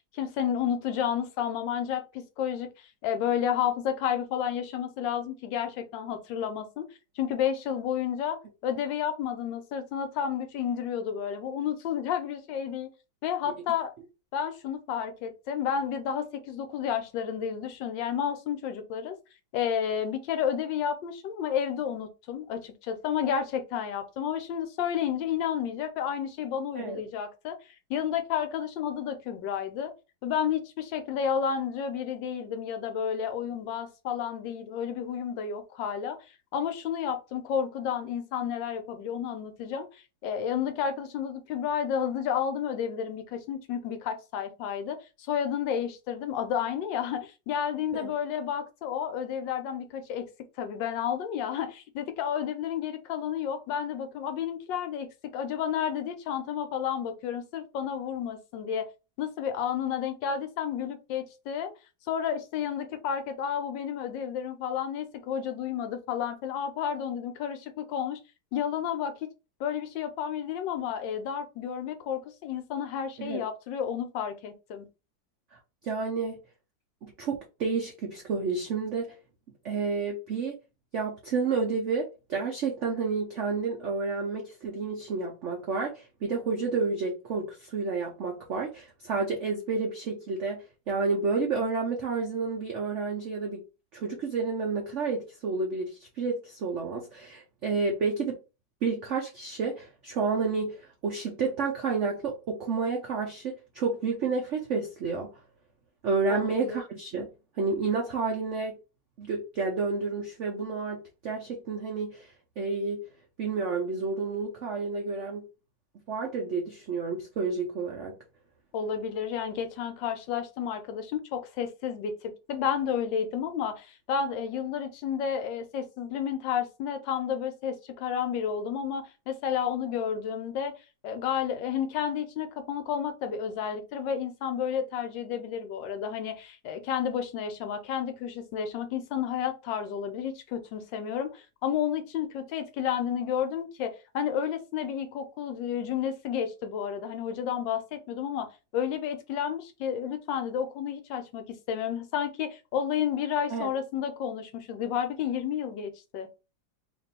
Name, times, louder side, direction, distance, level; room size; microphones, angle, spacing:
voice 1, 0.1-6.9 7.2-12.9 13.2-13.9 14.3-19.2 19.5-27.6 27.9-29.9 30.2-36.2 36.5-45.0 45.3-50.3 50.6-58.9 59.2-61.7 62.1-68.2 68.5-69.3 69.6-74.8 106.3-106.8 118.7-130.8 131.0-156.3, left 8 dB, 75° left, 1.3 m, -31 dB
voice 2, 75.8-76.4 77.0-79.1 79.6-80.6 80.9-93.6 93.9-98.4 98.8-105.3 106.0-107.3 107.6-108.8 109.2-113.0 113.4-115.5 116.1-118.1 153.5-153.7, right 4 dB, 75° right, 0.6 m, -30 dB
2.9 x 2.6 x 4.1 m
omnidirectional pair, 2.1 m